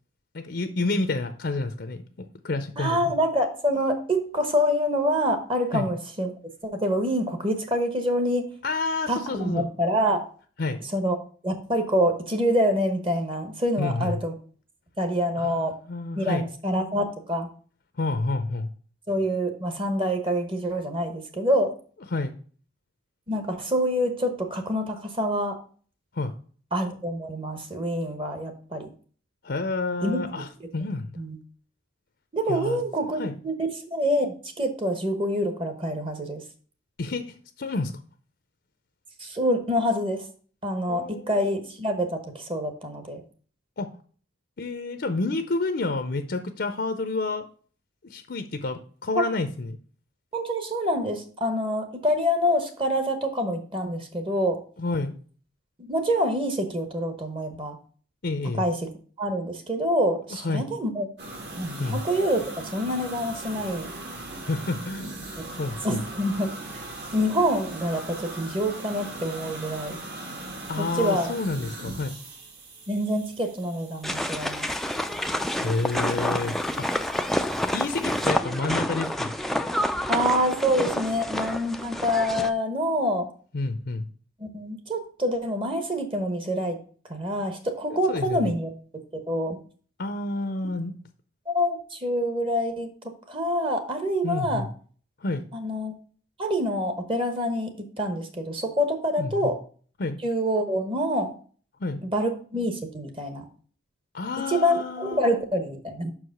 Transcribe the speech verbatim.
なんかゆ夢みたいな感じなんですかね。クラシック音楽ああ、の。なんか、その、一個そういうのはあるはい。かもしれないです。例えば、ウィーン国立歌劇場にああ、そうそうそうそう。立つんだったら、はい。その、やっぱりこう、一流だよね、みたいな、そういうのうんうん。はあると思う。イタリアあのあ、ミラノ、はい。スカラ座とか、はんはんはん。そういう、まあ、三大歌劇場じゃないですけど、はい。なんかそういうちょっと格の高さははあると思います。ウィーンはやっぱり。い。へえ、イメージですあ、けど。そうなんだ。うん、でも、ウィいやー、ーン国はい。立でさえ、チケットはじゅうごユーロから買えるはずです。え、そうなんですか？そうのはずです。あの、一あ回調べたときそうだったので。あ、あ、えー、じゃあ見に行く分にはめちゃくちゃハードルは低いっていうか変わらないですね。本当にそうなんです。あの、イタリアのスカラ座とかも行ったんですけど、はい。もちろんいい席を取ろうと思えば、ええ、高い席あるんですけど、それではい。も、まあにひゃくユーロとかそんな値段はしない。ほうほう。日本がやっぱちょっと異常かなって思うぐらい、こっちああ、そうはなんですか。はい。全然チケットの値段が違います。へえ。あ、いい席って言ったらやっぱ真ん中ですか？ああ、そうですね。真ん中の、うんうん。うん、ちょっとでも前すぎても見づらいから、人、ここそうですよね。好みによってるけど、ああ、うん中ぐらいとか、あるいうん。は、はい。あの、パリのオペラ座に行ったんですけど、そことかだうんうん。と、はい。中央のはい。バルコニー席みたいな。一番のバあルコニーみたいな。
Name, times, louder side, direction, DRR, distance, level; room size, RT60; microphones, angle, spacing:
voice 1, 0.3-3.2 5.7-5.9 8.6-9.7 10.6-10.8 13.8-14.2 15.3-15.6 15.9-16.5 18.0-18.7 22.1-22.3 26.1-26.3 29.4-31.1 32.5-32.8 33.2-33.4 37.0-37.9 40.9-41.5 43.8-43.9 44.6-47.5 48.0-49.8 54.8-55.1 58.2-58.6 60.3-60.7 61.8-62.0 64.5-65.2 65.6-66.0 70.7-72.2 75.6-76.9 77.7-79.4 83.5-84.0 87.9-88.6 90.0-90.9 94.2-94.7 95.2-95.4 99.2-99.5 100.0-100.2 101.8-102.0 104.1-105.3, left 3 dB, 55° left, 8 dB, 0.6 m, -29 dB
voice 2, 2.8-6.3 6.6-8.5 9.1-10.2 10.9-11.2 11.4-14.3 15.0-15.8 16.2-17.5 19.1-21.7 23.3-25.6 26.7-28.9 30.0-30.4 31.2-31.4 32.3-36.4 39.2-40.3 40.6-43.2 49.1-49.2 50.3-54.6 55.8-57.8 58.6-58.9 59.2-61.1 61.6-63.9 65.8-66.5 67.1-70.0 70.8-71.3 72.9-74.7 80.1-83.3 84.4-86.8 87.1-88.7 89.3-89.6 91.5-92.9 93.3-94.6 95.5-95.9 96.4-99.6 100.2-101.3 102.0-103.5 104.4-106.1, equal, 25° right, 7 dB, 1.0 m, -26 dB
sound 1, 61.2-78.3, right 2 dB, 55° right, 1.8 m, -40 dB
sound 2, 74.0-82.5, equal, ahead, 0.3 m, -28 dB
6.0 x 4.7 x 6.3 m, 0.43 s
head